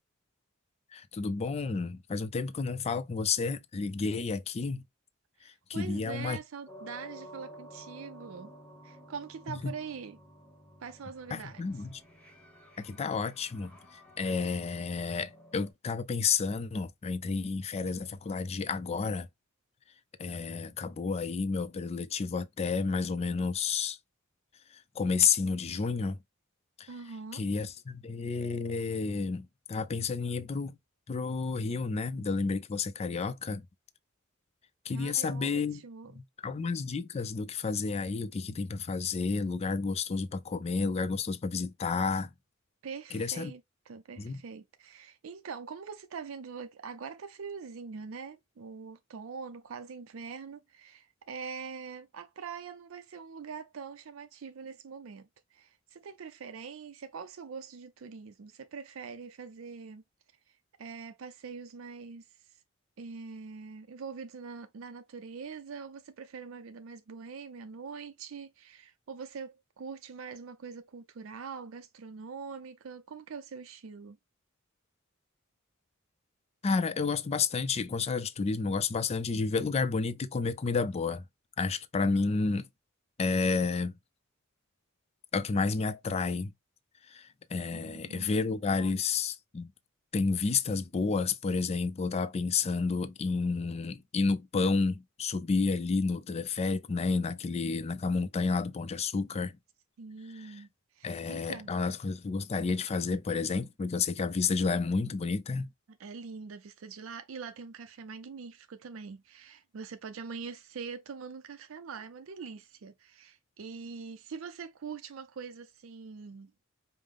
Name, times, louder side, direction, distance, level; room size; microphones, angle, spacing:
voice 1, 0.9-4.8 5.7-6.4 9.6-9.7 11.3-12.0 12.8-19.3 20.2-24.0 25.0-26.2 26.8-26.9 27.3-30.7 31.1-33.6 34.9-35.8 36.4-42.3 43.1-43.5 44.2-44.4 76.6-81.2 81.6-82.7 83.2-83.9 85.3-86.5 87.1-89.7 90.1-99.6 100.4-100.5 101.0-105.7, left 4 dB, 30° left, 0.4 m, -31 dB
voice 2, 5.4-8.5 8.8-10.2 10.8-11.6 26.9-27.4 34.9-36.2 42.8-60.0 60.5-62.6 63.0-74.2 87.8-88.4 100.0-100.7 100.9-101.8 106.0-116.5, right 5 dB, 75° right, 0.4 m, -43 dB
sound 1, 6.7-15.7, equal, 5° left, 1.1 m, -52 dB
5.1 x 2.0 x 3.5 m
head